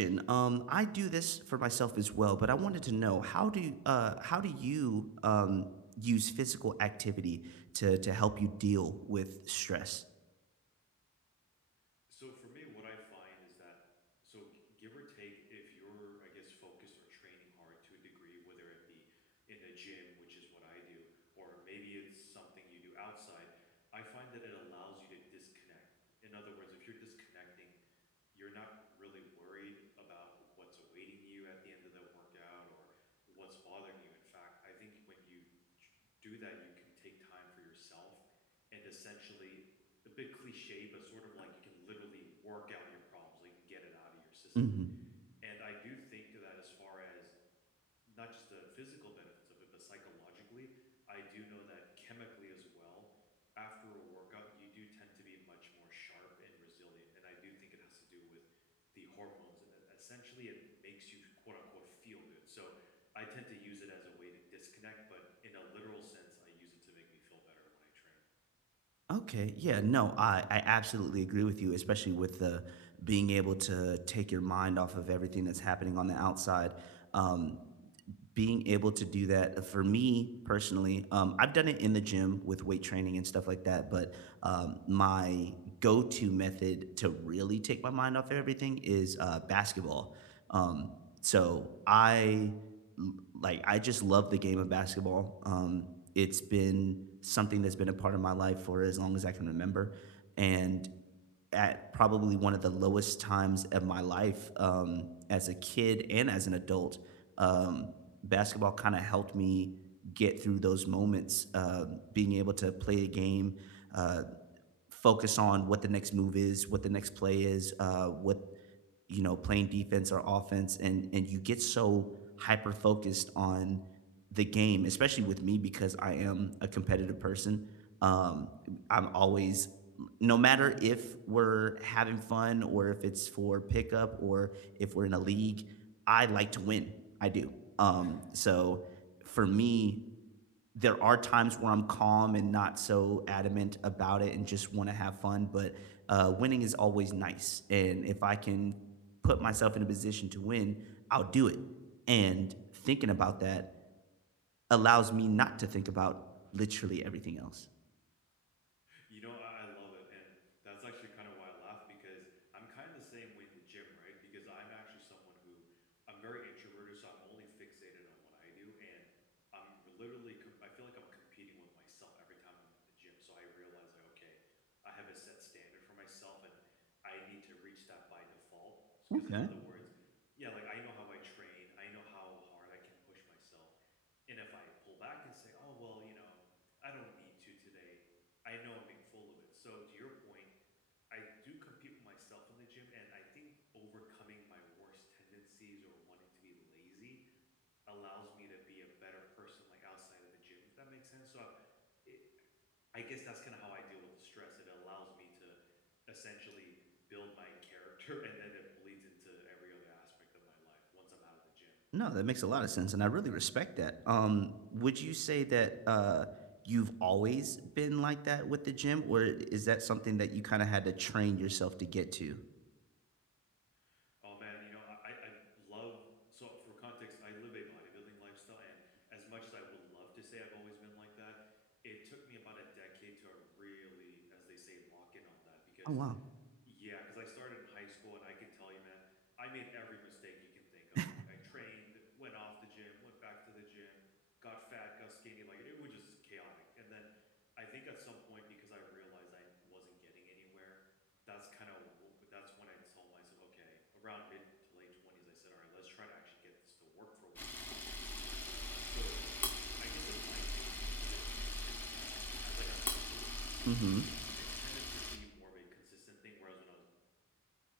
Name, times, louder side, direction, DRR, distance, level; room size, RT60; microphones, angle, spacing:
voice 1, 0.0-5.6 6.0-10.0 44.6-44.9 69.1-72.8 73.0-77.6 78.4-85.5 85.8-90.1 90.5-90.9 91.2-92.5 93.0-95.8 96.2-97.0 97.2-100.0 100.4-100.8 101.5-106.9 107.4-107.9 108.2-109.7 110.0-113.5 113.9-114.3 115.0-118.4 119.1-122.1 122.4-123.8 124.3-127.6 128.0-129.7 130.0-134.5 134.8-135.6 136.1-136.9 137.2-137.5 137.8-138.8 139.3-140.0 140.7-148.7 149.2-150.8 151.1-151.6 152.1-152.5 152.8-153.6 154.7-156.1 156.5-157.6 179.1-179.5 211.9-216.3 216.6-222.4 235.9-236.1 241.0-241.1 263.7-264.1, right 7 dB, 90° right, 17 dB, 0.3 m, -32 dB
voice 2, 12.1-13.8 14.2-14.5 14.8-25.8 26.2-28.0 28.3-35.5 35.8-35.9 36.2-38.4 38.7-39.6 40.0-44.6 45.4-47.3 48.1-53.2 53.6-58.7 58.9-68.2 84.5-84.6 138.0-138.2 158.9-169.1 169.5-178.7 179.0-180.1 180.4-183.9 184.3-186.4 186.8-188.0 188.4-190.5 191.1-197.4 197.9-201.7 202.1-202.2 202.9-205.8 206.1-211.8 223.7-236.2 236.7-244.1 244.4-247.3 247.6-250.8 251.3-259.3 259.8-262.1 262.4-263.3 264.0-266.8, left 2 dB, 45° left, 1 dB, 0.8 m, -56 dB
Camera, 257.4-265.2, left 1 dB, 10° left, 0.5 m, -42 dB
10.5 x 8.3 x 3.3 m, 1.2 s
head